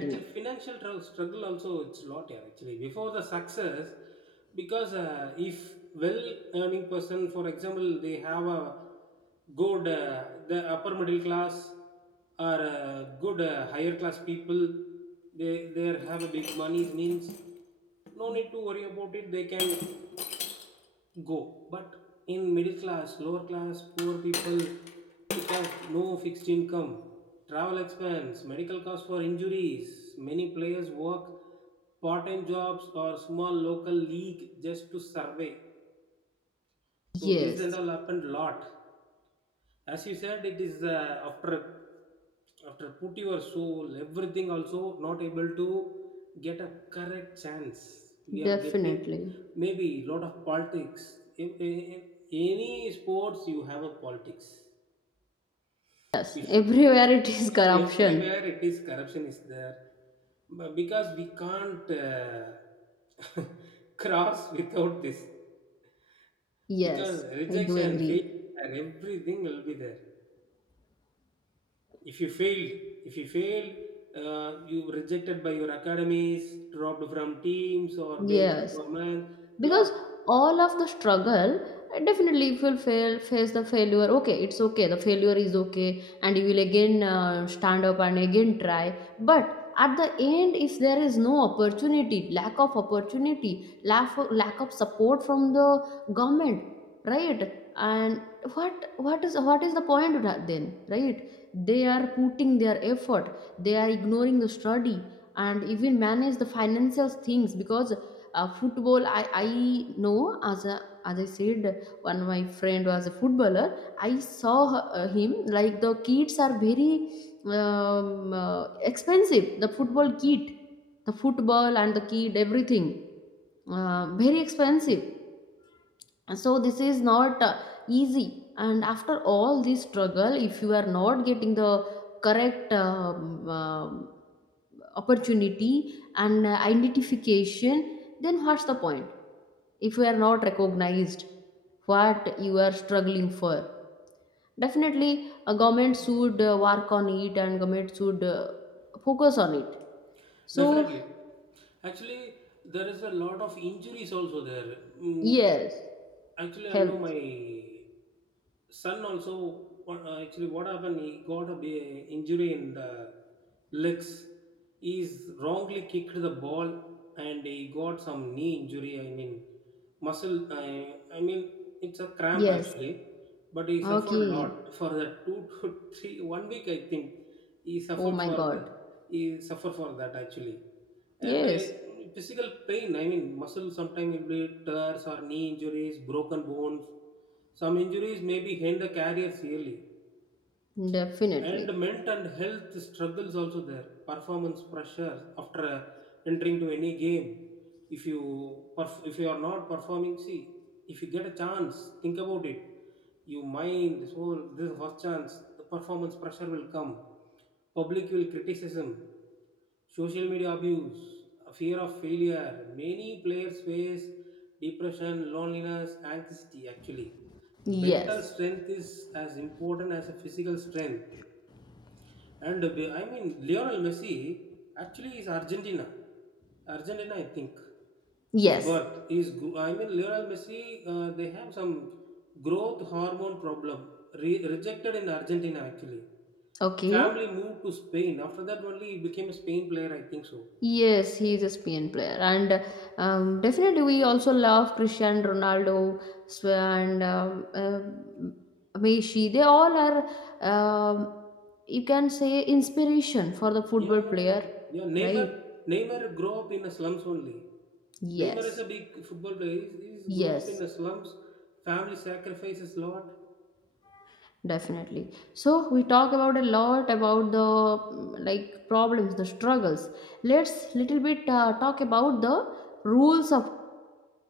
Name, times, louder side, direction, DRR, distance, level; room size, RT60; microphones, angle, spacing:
voice 1, 0.1-3.9 4.5-8.8 9.5-11.7 12.4-14.8 15.3-17.3 18.1-19.8 21.2-21.9 22.3-24.7 25.3-27.1 27.5-31.3 32.0-35.6 37.2-38.7 39.9-41.7 42.6-45.9 46.3-48.0 48.3-49.0 49.6-52.0 52.3-54.5 56.3-56.5 57.7-59.8 60.5-62.6 63.2-65.2 66.8-68.2 68.6-70.0 72.0-72.8 73.0-73.8 74.1-79.3 79.6-79.9 150.5-151.0 151.6-152.4 152.6-155.4 156.4-157.8 158.7-163.1 163.7-164.2 164.8-166.8 167.2-169.4 170.0-171.5 171.8-173.0 173.5-177.1 177.6-178.7 179.1-180.6 181.2-186.8 187.6-189.8 191.4-195.9 196.3-197.4 197.9-200.4 200.9-202.6 203.3-205.4 205.7-207.0 207.8-209.1 209.9-211.0 211.5-214.1 214.6-217.1 217.7-221.0 222.4-224.4 224.8-225.9 226.7-227.7 228.4-231.9 232.4-236.0 236.9-240.5 253.8-255.4 255.7-257.4 258.2-261.1 261.7-263.1, right 2 dB, 30° right, 11 dB, 0.6 m, -33 dB
Shatter, 16.0-17.4 18.1-18.4 19.6-20.8 23.9-24.9 25.3-25.9, left 6 dB, 40° left, 0.9 m, -37 dB
voice 2, 37.1-37.6 48.3-49.3 56.1-58.2 66.7-67.1 67.5-68.2 78.2-78.7 79.6-79.9 80.3-89.5 89.8-96.6 97.0-101.2 101.5-103.3 103.6-105.1 105.4-108.0 108.3-111.8 112.0-117.0 117.4-120.4 121.1-122.9 123.7-125.0 126.3-131.9 132.2-134.1 134.9-135.8 136.1-137.8 138.2-139.1 139.8-141.2 141.9-143.7 144.6-145.2 145.5-148.5 149.1-149.7 150.5-150.9 155.2-155.7 156.7-156.9 172.3-172.6 173.8-174.5 178.0-178.6 181.2-181.6 190.8-191.7 217.7-218.1 228.3-228.7 236.6-237.1 240.6-248.3 248.7-251.1 251.7-254.4 255.0-255.3 258.0-258.3 260.1-260.4 264.4-272.5 272.8-273.5, left 3 dB, 25° left, 12 dB, 0.4 m, -25 dB
18.0 x 6.7 x 6.7 m, 1.5 s
head